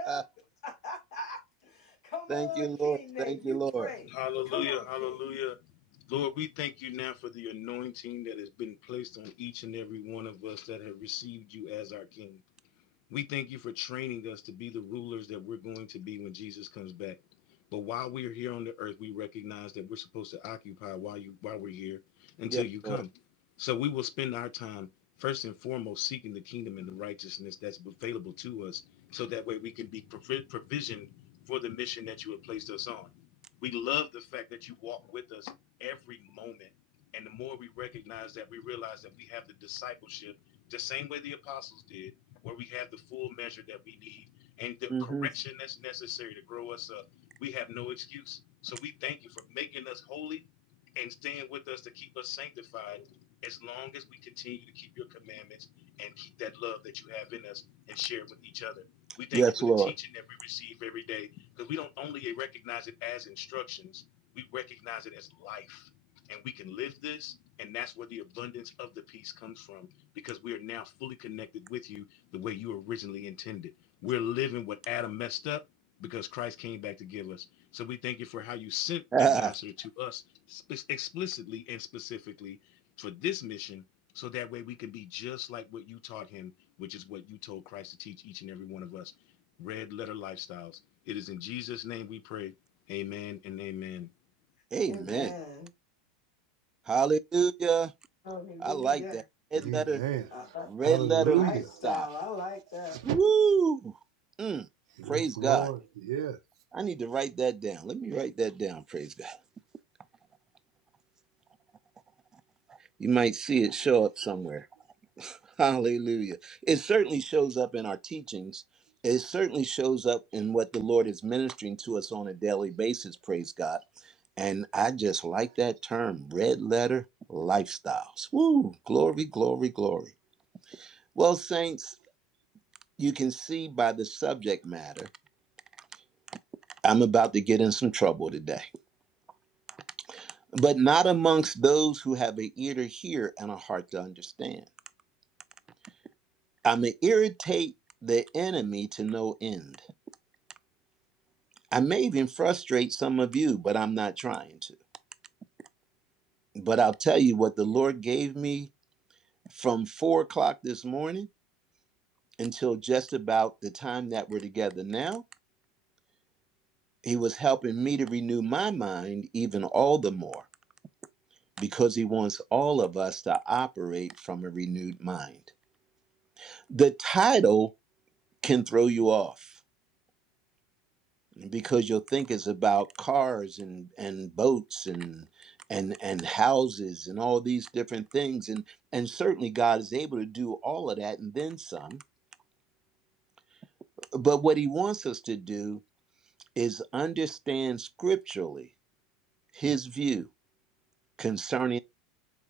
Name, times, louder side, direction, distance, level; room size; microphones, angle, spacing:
voice 1, 0.8-4.1 4.5-5.1 94.9-95.7 98.2-99.2 100.3-100.7 101.3-103.0, left 4 dB, 75° left, 3.0 m, -39 dB
voice 2, 2.3-3.0 3.3-3.9 22.5-23.0 44.9-45.3 59.3-59.9 79.1-79.5 94.7-95.3 96.9-97.9 98.6-99.2 99.5-100.0 100.7-101.4 101.8-102.1 103.0-103.9 104.4-104.7 105.1-105.7 106.7-109.4 113.0-114.7 115.2-118.6 119.0-123.8 124.4-127.0 127.3-130.1 130.7-131.9 133.0-135.1 136.8-138.7 140.1-144.6 146.6-147.7 148.0-149.8 151.7-154.8 156.5-158.7 159.6-161.3 162.4-165.2 167.0-170.4 171.6-175.3 176.4-177.7 178.4-179.5 181.4-188.6 188.9-192.0 194.1-195.8 196.6-198.7 199.5-200.3 201.2-201.8, right 6 dB, 20° right, 0.4 m, -28 dB
voice 3, 4.1-5.6 6.1-12.4 13.1-17.2 17.7-23.1 23.6-24.9 25.2-33.3 33.6-35.5 35.8-36.7 37.1-40.3 40.7-42.1 42.4-44.3 44.6-47.1 47.4-50.4 50.9-58.9 59.2-59.4 59.8-64.0 64.3-65.9 66.3-69.9 70.2-73.7 74.0-75.6 76.0-77.5 77.7-80.2 80.5-82.6 83.0-83.8 84.1-86.5 86.8-89.1 89.6-90.8 91.1-92.5 92.9-94.1, left 12 dB, 55° left, 0.6 m, -38 dB
voice 4, 99.6-100.3 100.8-101.7 102.9-103.2 105.0-106.4, right 12 dB, 75° right, 0.6 m, -31 dB
4.7 x 3.8 x 2.9 m
supercardioid pair, 120°, 3 cm